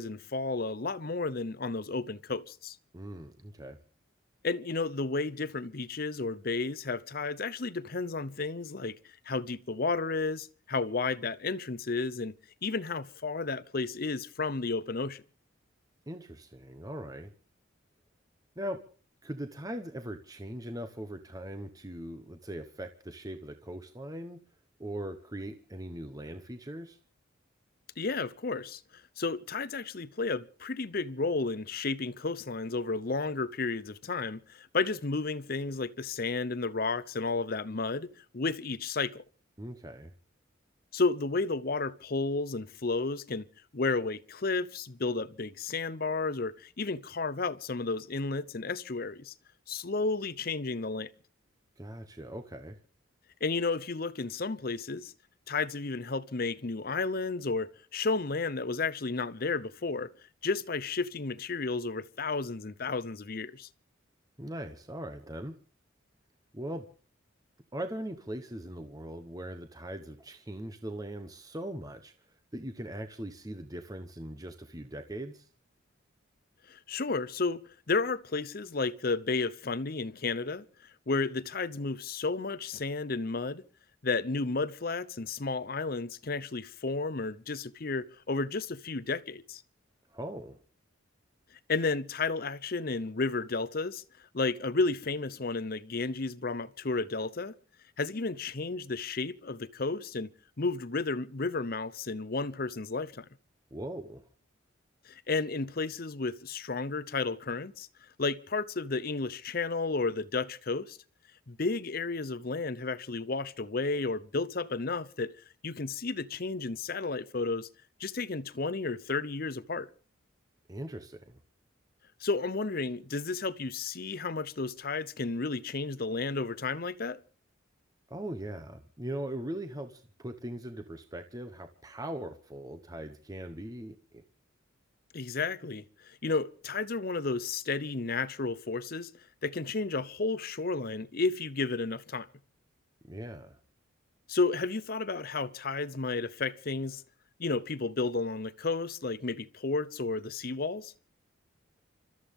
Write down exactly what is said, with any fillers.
in fall a lot more than on those open coasts. Mm, okay. And you know, the way different beaches or bays have tides actually depends on things like how deep the water is, how wide that entrance is, and even how far that place is from the open ocean. Interesting. All right. Now, could the tides ever change enough over time to, let's say, affect the shape of the coastline or create any new land features? Yeah, of course. So tides actually play a pretty big role in shaping coastlines over longer periods of time by just moving things like the sand and the rocks and all of that mud with each cycle. Okay. So the way the water pulls and flows can wear away cliffs, build up big sandbars, or even carve out some of those inlets and estuaries, slowly changing the land. Gotcha. Okay. And you know, if you look in some places, tides have even helped make new islands or shown land that was actually not there before, just by shifting materials over thousands and thousands of years. Nice. All right, then. Well, are there any places in the world where the tides have changed the land so much that you can actually see the difference in just a few decades? Sure. So there are places like the Bay of Fundy in Canada where the tides move so much sand and mud that new mudflats and small islands can actually form or disappear over just a few decades. Oh, And then tidal action in river deltas, like a really famous one in the Ganges Brahmaputra Delta, has even changed the shape of the coast and moved river, river mouths in one person's lifetime. whoa. And in places with stronger tidal currents, like parts of the English Channel or the Dutch coast, big areas of land have actually washed away or built up enough that you can see the change in satellite photos just taken twenty or thirty years apart. Interesting. So I'm wondering, does this help you see how much those tides can really change the land over time like that? Oh, yeah. You know, it really helps put things into perspective how powerful tides can be. Exactly. You know, tides are one of those steady natural forces that can change a whole shoreline if you give it enough time. Yeah. So, have you thought about how tides might affect things, you know, people build along the coast, like maybe ports or the seawalls?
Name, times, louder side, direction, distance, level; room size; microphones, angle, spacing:
voice 1, 0.0-2.8 4.4-12.3 12.6-15.2 28.0-28.8 29.2-39.2 40.9-43.5 43.7-49.3 49.7-51.1 53.4-55.1 55.5-60.1 60.4-63.7 76.7-80.6 81.1-83.6 84.0-89.6 91.7-94.0 94.3-97.5 98.0-100.3 100.6-103.3 105.0-107.9 108.2-111.0 111.5-115.4 115.6-117.7 118.0-119.9 122.2-127.2 135.1-139.1 139.4-142.3 144.3-147.0 147.4-150.9, left 3 dB, 50° left, 0.8 m, -32 dB
voice 2, 2.9-3.8 16.1-17.3 18.6-18.8 19.2-24.4 24.8-27.0 39.6-40.1 51.8-52.8 64.4-65.6 66.5-66.9 67.7-75.5 90.1-90.6 103.7-104.3 120.7-121.4 128.1-134.2 143.1-143.6, right 1 dB, 20° right, 1.0 m, -40 dB
29.5 x 13.5 x 3.6 m
head